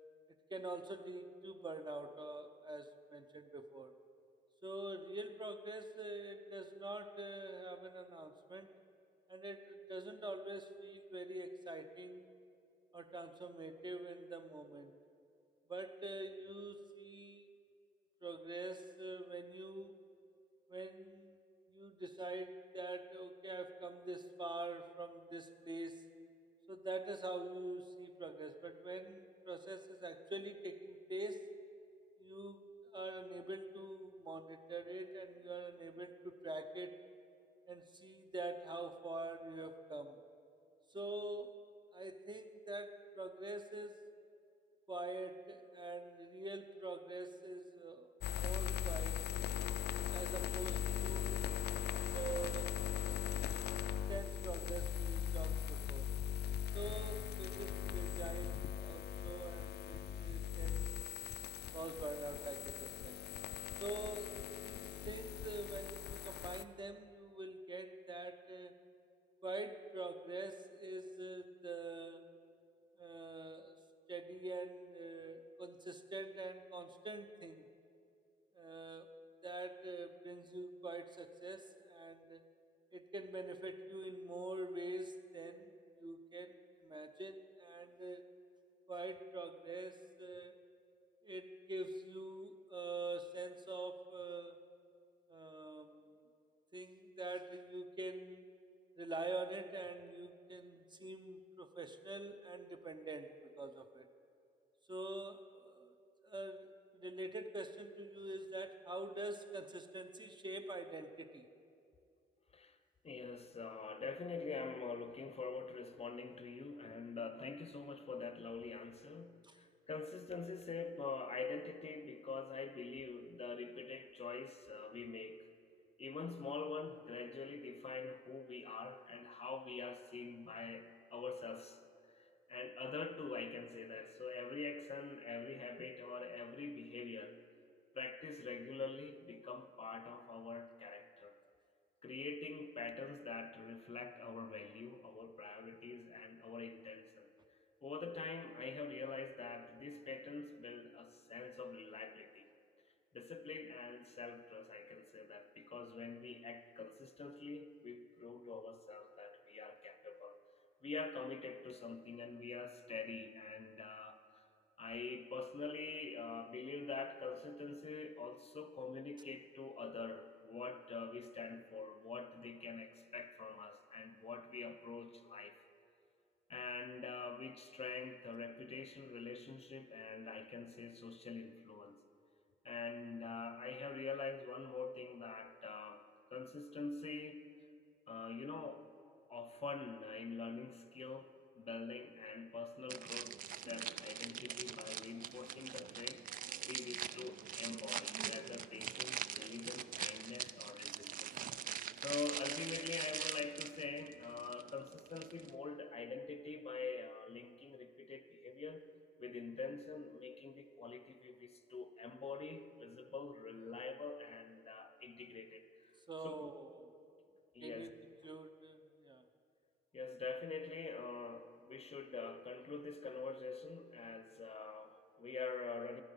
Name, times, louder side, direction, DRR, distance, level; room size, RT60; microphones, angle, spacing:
voice 1, 0.5-3.9 4.6-8.7 9.3-12.3 12.9-15.0 15.7-17.5 18.2-20.0 20.7-21.4 21.7-26.1 26.7-31.5 32.2-32.6 32.9-37.0 37.7-40.2 40.9-41.6 41.9-44.1 44.9-49.3 50.0-51.5 52.1-52.7 53.9-56.1 56.7-60.9 61.7-63.2 63.8-68.8 69.4-72.3 73.0-73.8 74.1-77.7 78.5-79.1 79.4-82.4 82.9-85.7 86.0-88.3 88.9-90.6 91.2-94.6 95.3-96.2 96.7-98.4 99.0-104.1 104.9-106.0 106.2-111.4 119.4-119.6 216.1-216.9 217.6-217.9 218.2-219.2, right 2 dB, 25° right, 7 dB, 0.8 m, -46 dB
sound 1, 48.2-66.6, left 9 dB, 70° left, 0.4 m, -40 dB
voice 2, 113.0-125.5 126.0-137.4 137.9-141.4 142.0-152.5 153.1-160.4 160.8-164.4 164.8-175.6 176.5-182.0 182.6-186.0 186.3-187.4 188.1-188.8 189.3-191.3 191.5-193.4 193.7-196.2 196.7-208.8 209.2-215.9 216.2-216.5 217.5-217.9 219.9-226.0, left 4 dB, 35° left, 10 dB, 0.7 m, -46 dB
sound 2, 192.9-205.5, right 9 dB, 55° right, 0.4 m, -44 dB
12.5 x 9.5 x 5.4 m, 2.4 s
cardioid pair, 70°, 18 cm